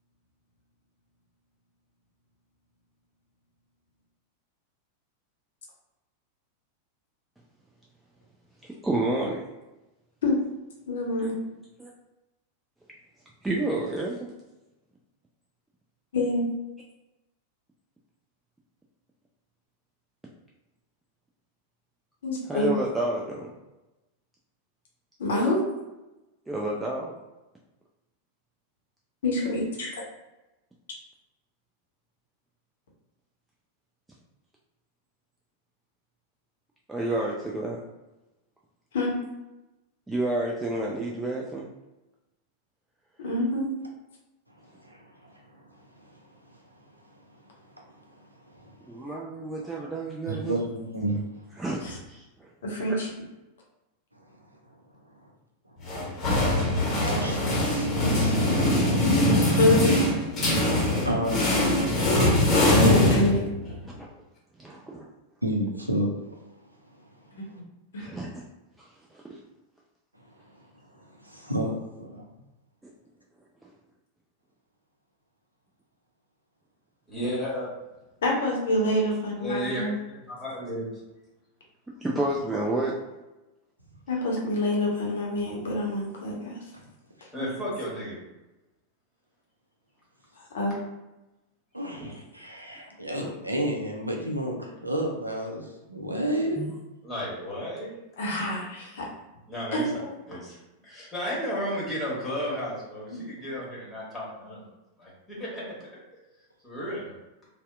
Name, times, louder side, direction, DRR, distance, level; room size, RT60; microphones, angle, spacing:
voice 1, 8.6-9.4 11.2-11.3 11.8-11.9 13.4-14.3 22.5-23.5 26.5-27.2 36.9-37.8 40.1-41.7 48.8-50.6 51.6-51.8 52.1-52.5 56.8-57.1 63.9-64.1 64.6-65.0 68.0-68.4 72.8-72.9 82.0-82.9 93.2-93.3 96.6-96.7, right 2 dB, 10° right, -4 dB, 0.3 m, -30 dB
voice 2, 10.9-11.4 16.1-16.5 22.2-22.7 25.2-25.6 29.2-30.0 38.9-39.2 43.2-43.7 51.8-52.0 52.6-53.1 59.6-59.9 62.7-63.4 67.5-67.6 67.9-68.2 78.2-80.0 84.1-86.6 87.4-87.5 90.4-90.7 98.2-99.1 99.7-100.1 103.1-103.2, left 1 dB, 60° left, -2 dB, 0.6 m, -26 dB
voice 3, 44.6-45.7 46.0-46.1 46.5-46.6 47.9-48.2 48.5-48.7 49.0-49.1 50.3-51.2 56.8-58.5 61.1-61.7 65.4-66.1 67.5-67.6 71.0-72.2 91.7-96.6, right 1 dB, 85° right, 0 dB, 0.4 m, -32 dB
sound 1, 55.9-63.8, left 1 dB, 30° left, 0.8 m, -22 dB
voice 4, 77.1-77.7 79.4-79.8 80.3-80.9 87.3-88.2 91.9-92.1 97.0-98.0 99.0-99.1 99.5-99.9 100.3-100.6 100.8-104.6 105.0-105.1 105.4-105.9 106.6-107.2, equal, 10° left, -6 dB, 1.2 m, -33 dB
2.7 x 2.0 x 2.3 m, 1.0 s
figure-of-eight pair, 90°, 0 cm